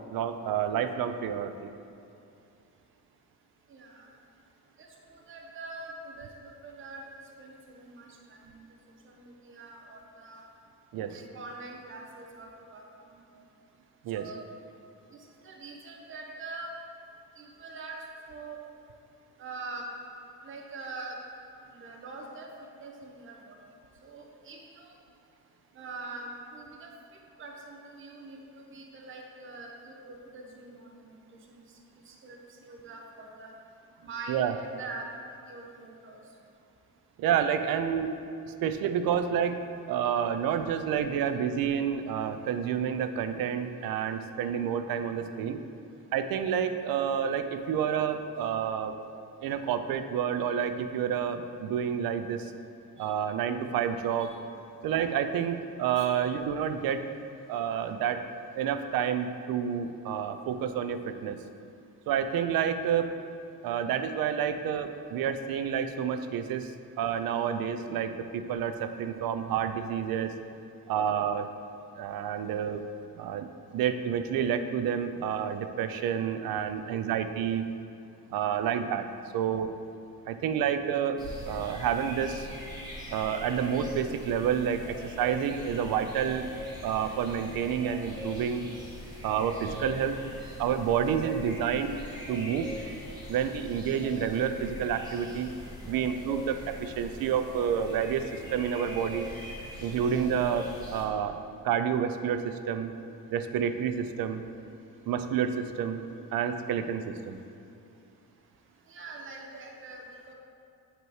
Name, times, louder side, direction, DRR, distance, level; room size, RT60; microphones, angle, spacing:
voice 1, 0.1-1.7 10.9-11.2 14.0-14.2 34.3-34.5 37.2-38.1 38.5-39.6 39.9-45.6 46.1-48.9 49.4-52.5 53.0-54.3 54.8-57.0 57.5-58.2 58.5-61.4 62.1-63.1 63.6-66.7 67.0-70.3 70.9-71.5 72.0-72.8 73.1-73.5 73.7-77.7 78.3-79.1 79.3-79.7 80.3-82.5 83.1-86.5 86.8-88.6 89.2-90.2 90.6-91.9 92.3-92.7 93.3-95.5 95.9-99.3 99.8-101.4 101.6-102.9 103.3-104.4 105.1-106.0 106.3-107.4, right 8 dB, 70° right, 9 dB, 0.5 m, -29 dB
voice 2, 3.7-4.2 4.8-7.0 7.4-8.7 9.0-10.5 11.1-13.4 14.1-14.4 15.1-16.7 17.4-18.6 19.4-19.9 20.4-21.2 21.7-22.5 22.8-23.6 24.0-25.0 25.7-26.9 27.4-31.2 31.5-31.6 32.0-33.5 34.0-35.1 35.5-36.2 53.0-53.1 54.2-54.4 55.9-56.2 106.1-106.2 108.9-110.3, right 3 dB, 35° right, 0 dB, 0.7 m, -44 dB
sound 1, 81.2-101.1, left 1 dB, 10° right, 1.4 m, -41 dB
8.0 x 3.0 x 4.7 m, 2.6 s
cardioid pair, 120°, 37 cm